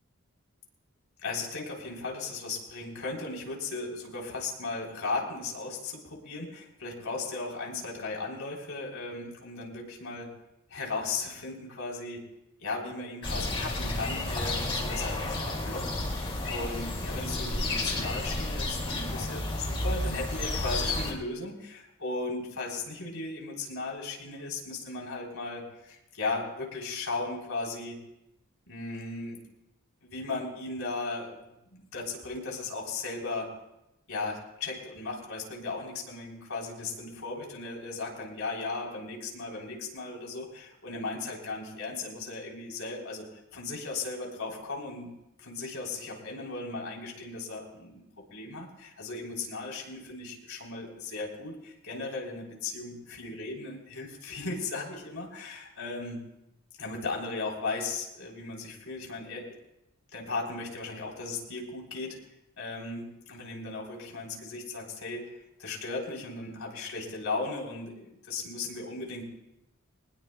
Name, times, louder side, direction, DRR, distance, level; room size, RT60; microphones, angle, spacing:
voice 1, 1.2-10.3 10.7-12.2 12.6-28.0 28.7-29.4 30.0-31.4 31.7-33.5 34.1-43.3 43.5-45.1 45.4-48.0 48.3-56.2 56.8-59.6 60.1-62.2 62.6-65.3 65.6-69.2, left 3 dB, 70° left, -1 dB, 3.6 m, -36 dB
sound 1, 13.2-21.1, left 2 dB, 25° left, 2.3 m, -31 dB
21.5 x 20.0 x 2.2 m, 0.89 s
head